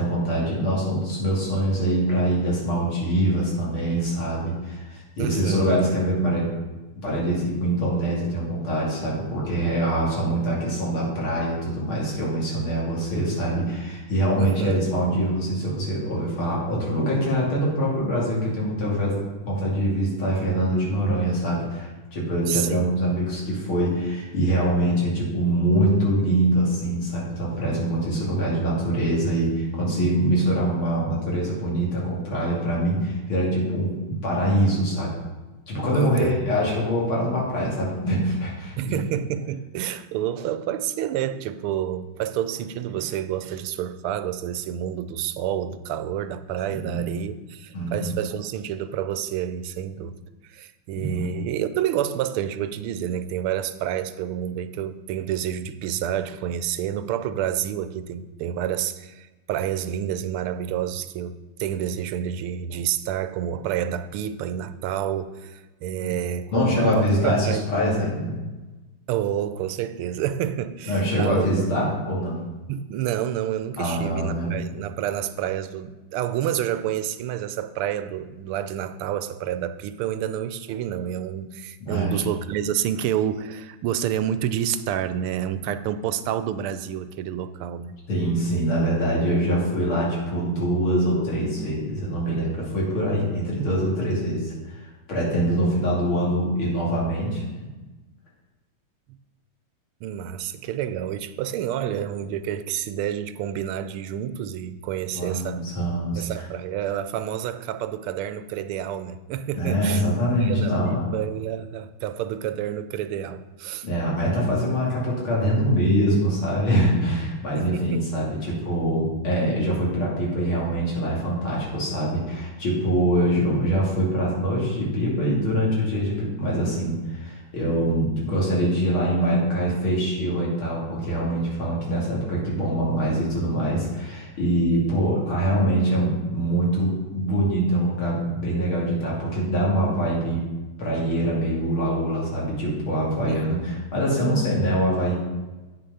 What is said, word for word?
vontade, nossa, um dos meus sonhos é ir para Ilhas Maldivas também, sabe? E esses Aham. lugares que é pare- parecido com Indonésia, eu tenho vontade, sabe? Porque é ah, só muita questão da praia e tudo mais que eu mencionei a você, sabe? E realmente Ilhas Aham. Maldivas, não sei se você ouviu falar. Outro lugar que é até no próprio Brasil que eu tenho muita vontade de visitar é Fernando de Noronha, sabe? Tipo, eu já tenho Sim. alguns amigos que foi e realmente é, tipo, muito lindo, assim, sabe? Então, eu prezo muito esse lugar de natureza e quando se misturar uma natureza bonita com praia, pra mim, vira, tipo, um paraíso, sabe? Tipo, quando eu Aham. morrer, eu acho que eu vou parar numa praia, sabe? Opa, pode ser, né? Tipo, faz todo sentido. Você gosta de surfar, gosta desse mundo do sol, do calor, da praia, da Sim. areia. Faz, faz todo Uhum. sentido para você aí, sem dúvida. Uhum. E eu também gosto bastante, vou te dizer, né? Que tem várias praias pelo mundo aí que eu tenho desejo de pisar, de conhecer. No próprio Brasil aqui tem, tem várias praias lindas e maravilhosas que eu tenho desejo ainda de, de estar, como a Praia da Pipa, em Natal, é, Não como a chegou a própria visitar essas praia. praias ainda? Oh, com certeza. Não, chegou a Ah, visitar ou não? não, não, eu nunca Ah, estive não, na né? praia, na praia, nas praias do. Algumas eu já conheci, mas essa praia do, lá de Natal, essa praia da Pipa, eu ainda não estive, não. É um, é um dos É. locais assim que eu gostaria muito de estar, né? É um cartão postal do Brasil, aquele local, né? Sim, sim, na verdade eu já fui lá tipo duas ou três vezes, eu não me lembro, foi por aí, entre duas ou três vezes. Pretendo no final do ano ir novamente. Massa, que legal. E tipo assim, olha, um dia que, que se der a gente combinar de ir juntos e conhecer essa, Vamos, vamos. essa praia, é a famosa capa do caderno credeal, né? É, Praia exatamente, da Pipa não. e a, a capa do caderno credeal. É, a meta é fazer uma capa do caderno mesmo, sabe? Mas enfim, sabe? Tipo, é, eu já fui pra Pipa e realmente lá é fantástico, sabe? Tipo, eu já já fui pras noites de Pipa e durante o dia de Pipa, mas assim, eu gostaria de ir lá em uma época festiva e tal, porque realmente falam que nessa época que bomba mais e tudo mais. E, pô, lá realmente é muito bonito, é um lugar bem legal de estar, porque dá uma vibe praieira, meio hula-hula, sabe? Tipo, havaiana. Mas assim, eu não sei, né? O Havaí.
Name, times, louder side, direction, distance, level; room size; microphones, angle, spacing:
voice 1, 0.0-6.5 7.0-19.2 19.4-35.1 35.7-39.0 46.7-47.1 47.7-48.1 50.9-51.3 66.0-66.1 66.5-68.4 70.9-72.4 73.8-74.6 81.8-82.2 88.1-97.4 105.1-106.3 109.6-111.1 113.8-140.4 140.8-145.1, right 1 dB, 75° left, 3.6 m, -24 dB
voice 2, 5.2-5.8 14.4-14.8 22.4-22.9 35.9-36.7 38.8-61.3 61.6-67.7 69.1-71.5 72.7-87.9 100.0-105.6 106.1-110.1 110.4-113.9 117.6-118.0 143.3-143.7, right 10 dB, 90° right, 1.5 m, -29 dB
8.6 x 6.7 x 5.6 m
omnidirectional pair, 2.3 m